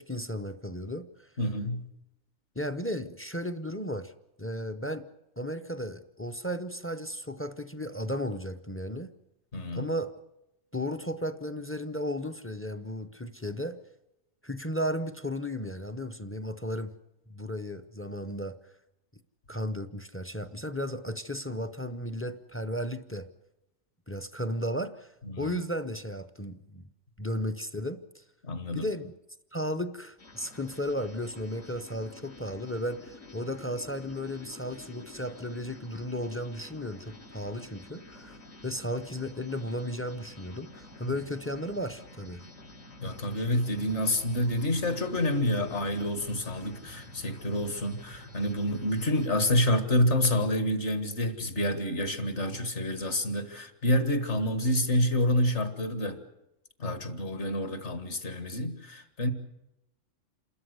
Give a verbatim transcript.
insanlar kalıyordu. Hı hı. Ya bir de şöyle bir durum var. Ee, ben Amerika'da olsaydım sadece sokaktaki bir adam olacaktım yani. Hı. Ama doğru toprakların üzerinde olduğum sürece yani bu Türkiye'de hükümdarın bir torunuyum yani, anlıyor musun? Benim atalarım burayı zamanında kan dökmüşler, şey yapmışlar. Biraz açıkçası vatan millet perverlik de biraz kanımda var. O Hı. yüzden de şey yaptım, dönmek istedim. Bir Anladım. de sağlık sıkıntıları var, biliyorsun Amerika'da sağlık çok pahalı ve ben orada kalsaydım böyle bir sağlık sigortası yaptırabilecek bir durumda olacağımı düşünmüyorum. Çok pahalı çünkü. Ve sağlık hizmetlerini de bulamayacağımı düşünüyordum. Ha, böyle kötü yanları var tabii. Ya tabii evet dediğin aslında dediğin şeyler çok önemli ya aile olsun sağlık sektörü olsun hani bunu bütün aslında şartları tam sağlayabileceğimizde biz bir yerde yaşamayı daha çok severiz aslında bir yerde kalmamızı isteyen şey oranın şartları da daha çok doğru yani orada kalmayı istememizi ben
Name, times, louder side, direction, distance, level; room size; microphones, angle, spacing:
voice 1, 0.0-1.3 2.6-4.1 4.4-5.1 5.4-9.1 9.7-10.1 10.7-13.8 14.4-16.9 17.3-18.6 19.5-23.3 24.1-25.1 25.4-26.9 27.2-28.2 28.7-29.1 29.5-38.4 38.6-42.4, equal, 15° left, 0.5 m, -34 dB
voice 2, 1.4-1.9 9.5-9.9 25.3-25.6 28.4-28.9 43.0-56.2 56.8-59.3, left 1 dB, 55° left, 2.0 m, -28 dB
sound 1, 30.2-49.3, left 2 dB, 75° left, 2.3 m, -49 dB
28.0 x 13.5 x 8.1 m
omnidirectional pair, 1.4 m